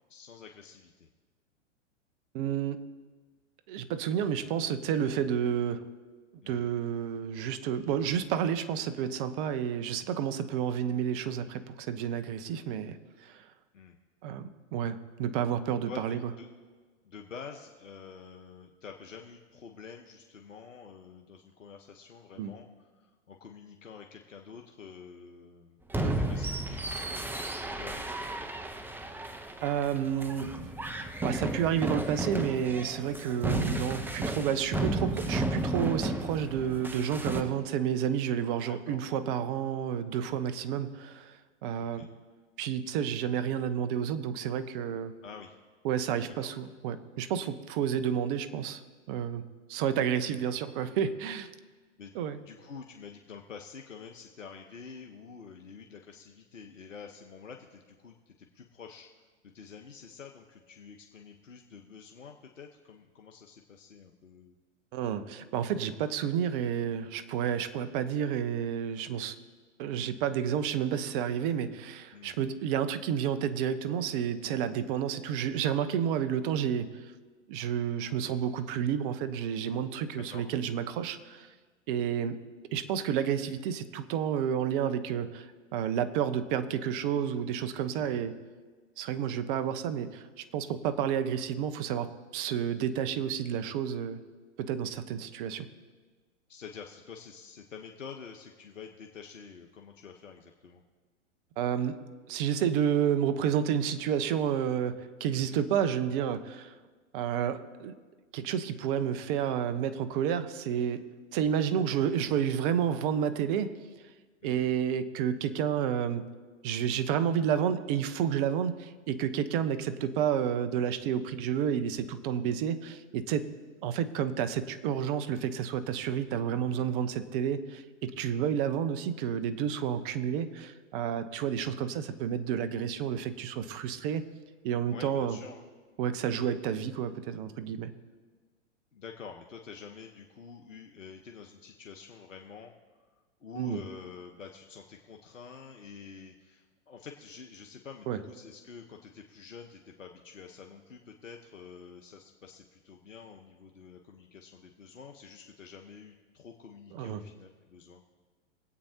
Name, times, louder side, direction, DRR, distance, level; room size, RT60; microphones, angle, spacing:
voice 1, 0.1-0.9 6.4-6.7 13.7-14.0 15.9-16.5 17.0-28.3 38.9-39.0 41.8-42.1 45.2-45.6 46.4-46.5 50.2-50.4 52.0-52.1 52.4-59.1 59.4-64.5 72.1-72.4 80.3-80.4 87.9-88.2 96.5-100.8 105.3-105.6 114.4-114.7 126.6-126.9 134.9-135.6 138.9-142.7 143.4-158.0, left 6 dB, 90° left, 3 dB, 1.3 m, -48 dB
voice 2, 2.3-2.8 3.7-5.8 6.5-13.4 14.2-16.2 22.4-22.5 26.0-26.1 29.6-30.5 31.2-42.0 42.6-45.1 45.8-48.8 49.1-49.4 49.7-51.5 52.1-52.4 64.9-69.4 69.8-76.9 77.5-81.5 81.9-82.4 82.7-85.5 85.7-88.3 89.0-94.2 94.6-95.7 101.6-102.0 102.3-106.7 107.1-107.9 108.3-111.1 111.3-113.7 114.4-116.2 116.6-123.5 123.8-134.2 134.6-135.4 136.0-137.9 143.6-143.8 148.1-148.2 156.9-157.2, right 8 dB, 45° right, 11 dB, 1.1 m, -30 dB
Haikai No Ano, 25.9-37.4, right 1 dB, 5° right, 0.9 m, -33 dB
24.5 x 8.8 x 2.9 m, 1.4 s
hypercardioid pair, 115°, 37 cm